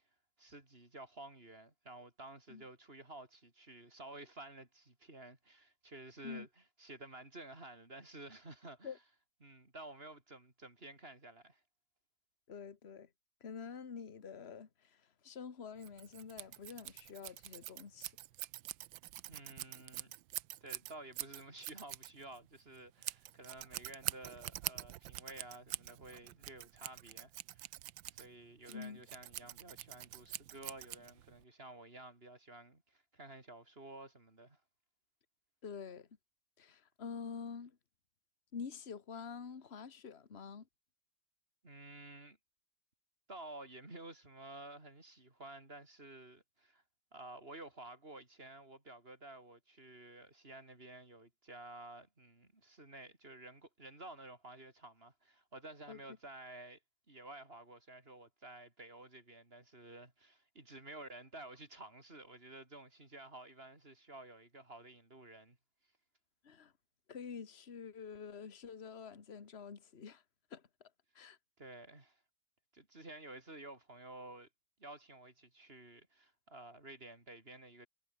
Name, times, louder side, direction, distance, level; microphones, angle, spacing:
voice 1, 0.4-6.5 6.8-9.0 9.4-11.6 19.3-20.1 20.6-27.7 28.1-34.6 41.6-42.4 43.3-46.8 47.1-56.8 57.1-65.6 71.6-72.2 72.7-74.5 74.8-77.9, right 2 dB, 30° right, 4.3 m, -52 dB
voice 2, 12.5-13.1 13.4-18.1 28.7-29.0 35.6-36.1 36.6-37.8 38.5-40.7 55.9-56.0 66.4-66.7 67.1-70.2 70.5-70.9 71.1-71.4, left 6 dB, 35° left, 1.8 m, -47 dB
Scissors, 15.8-31.4, right 15 dB, 90° right, 1.4 m, -45 dB
omnidirectional pair, 2.0 m